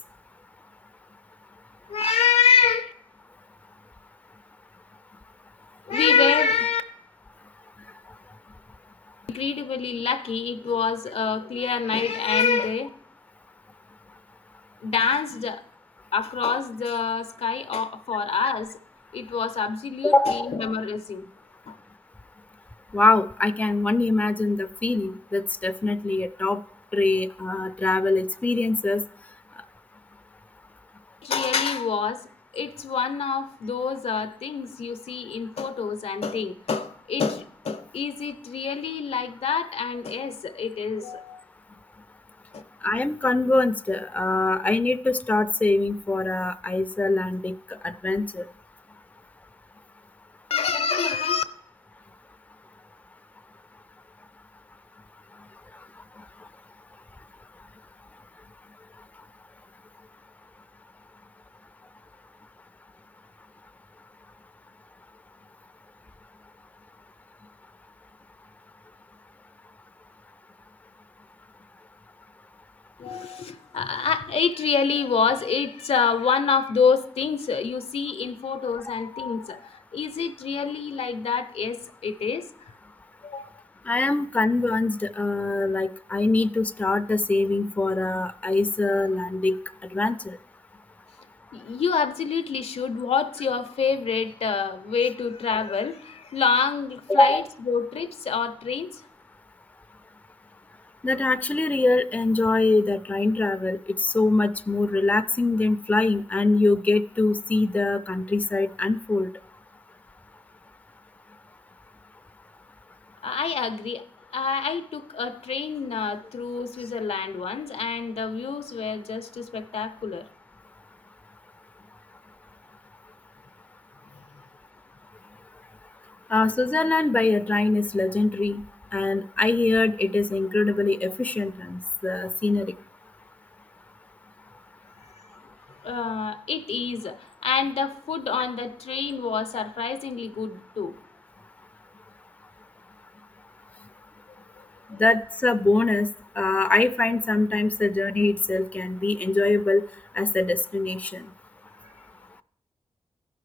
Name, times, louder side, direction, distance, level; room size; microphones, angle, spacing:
voice 1, 1.9-2.9 5.9-6.8 9.3-12.9 14.8-15.6 16.1-18.7 19.1-21.3 21.7-21.8 31.2-32.2 32.5-41.4 42.5-42.6 50.5-51.4 73.0-82.5 83.2-83.5 91.5-98.9 113.2-114.0 114.3-120.3 135.8-141.0 151.8-151.9, left 6 dB, 80° left, 0.6 m, -26 dB
voice 2, 20.0-20.5 22.9-26.6 26.9-29.0 42.8-48.4 83.9-89.6 89.9-90.4 97.1-97.5 101.0-109.3 126.3-128.6 128.9-132.7 144.9-146.1 146.4-149.8 150.1-151.3, left 2 dB, 15° left, 0.4 m, -23 dB
14.5 x 5.8 x 3.2 m
cardioid pair, 60°, 10 cm